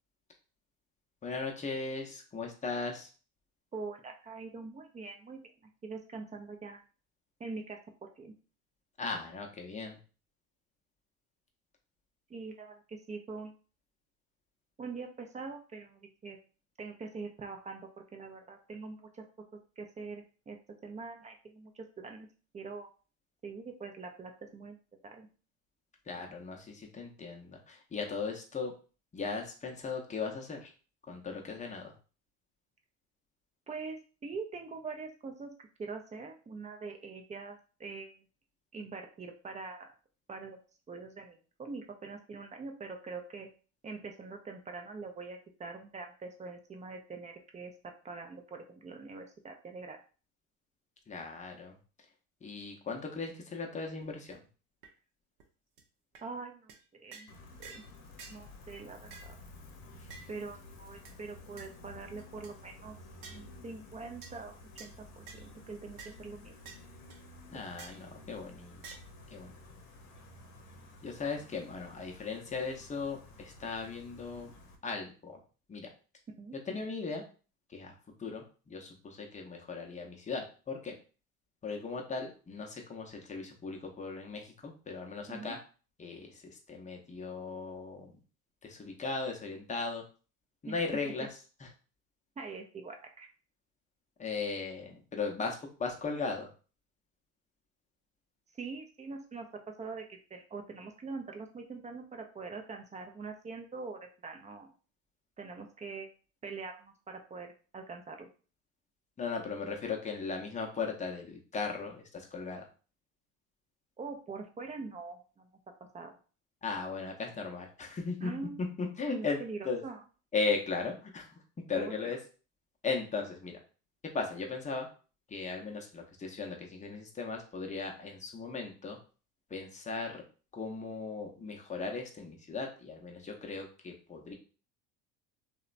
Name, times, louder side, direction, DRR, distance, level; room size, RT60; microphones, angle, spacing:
voice 1, 1.2-3.1 9.0-10.0 26.1-28.7 29.1-30.7 31.1-31.9 51.1-51.8 52.4-54.4 60.0-60.1 67.5-68.8 69.3-69.5 71.0-74.5 74.8-75.4 75.7-75.9 76.5-77.2 77.7-77.9 78.2-80.9 81.6-85.6 86.0-88.2 88.6-90.0 90.6-91.3 91.6-91.7 94.2-96.5 109.2-112.7 116.6-118.3 118.8-119.4 119.6-119.8 120.3-121.4 121.7-122.2 122.8-123.6 124.1-124.9 125.3-129.0 129.5-130.2 130.5-134.3, left 4 dB, 15° left, 1 dB, 0.6 m, -37 dB
voice 2, 3.7-5.5 5.8-6.8 7.4-8.3 12.3-13.5 14.8-16.4 16.8-19.2 19.8-20.6 20.8-22.3 22.5-22.9 23.4-24.8 25.0-25.3 33.7-38.2 38.7-39.9 40.3-40.6 40.9-43.5 43.8-47.7 48.0-50.0 56.2-57.3 57.6-57.8 58.3-59.4 60.3-63.0 63.3-66.6 76.4-76.5 85.3-85.5 90.7-90.8 92.4-93.3 98.6-99.5 99.8-104.7 105.4-106.1 106.4-108.3 114.0-115.5 115.9-116.1 118.2-118.6 119.1-120.0 121.8-122.2, right 4 dB, 20° right, 4 dB, 0.3 m, -43 dB
sound 1, 54.0-54.1 54.3-54.4 54.8-54.9 55.4-55.5 55.8-55.9 56.2-56.3 56.7-56.8 57.1-57.3 57.6-57.9 58.2-58.4 59.1-59.3 60.1-60.3 61.1-61.2 61.6-61.7 62.2-62.5 63.2-63.5 64.2-64.4 64.8-64.9 65.3-65.5 66.0-66.2 66.7-66.8 67.1-67.2 67.8-68.0 68.8-69.0, right 5 dB, 50° right, 0.7 m, -49 dB
Gull seagull, 57.3-74.8, left 2 dB, 90° left, 0.7 m, -53 dB
2.8 x 2.1 x 2.5 m, 0.37 s
hypercardioid pair, 85°, 42 cm